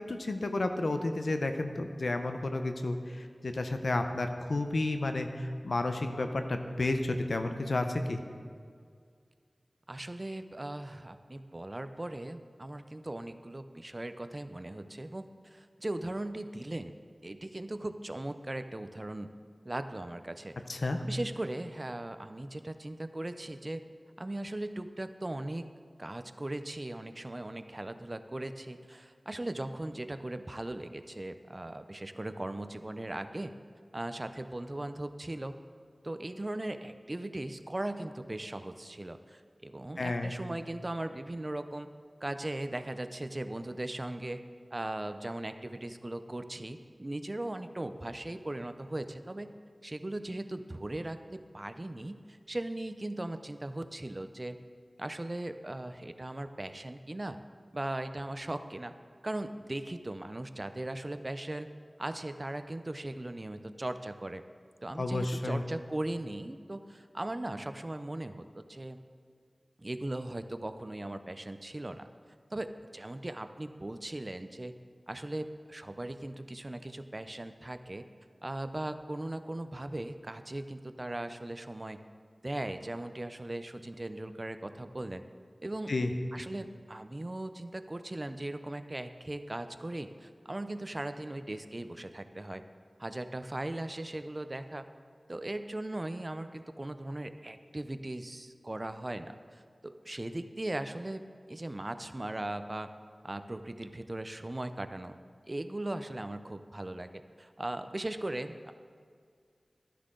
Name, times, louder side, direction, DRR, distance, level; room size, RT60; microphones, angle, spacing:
voice 1, 0.0-8.2 20.7-21.0 40.0-40.3 65.0-65.6 85.9-86.1, left 2 dB, 75° left, 6 dB, 0.8 m, -31 dB
voice 2, 9.9-16.9 17.2-19.3 19.7-20.5 21.0-23.8 24.2-25.6 26.0-33.5 33.9-35.5 36.0-41.9 42.2-44.4 44.7-49.5 49.8-54.6 55.0-57.4 57.7-58.9 59.2-61.7 62.0-64.4 64.8-69.0 69.8-72.1 72.5-74.7 75.1-78.1 78.4-82.0 82.4-85.2 85.6-85.9 86.3-92.6 93.0-94.9 95.3-101.2 101.5-102.9 103.2-105.2 105.5-108.7, right 1 dB, 35° right, 9 dB, 0.6 m, -38 dB
13.5 x 10.0 x 3.8 m, 2.1 s
wide cardioid pair, 50°, 0 cm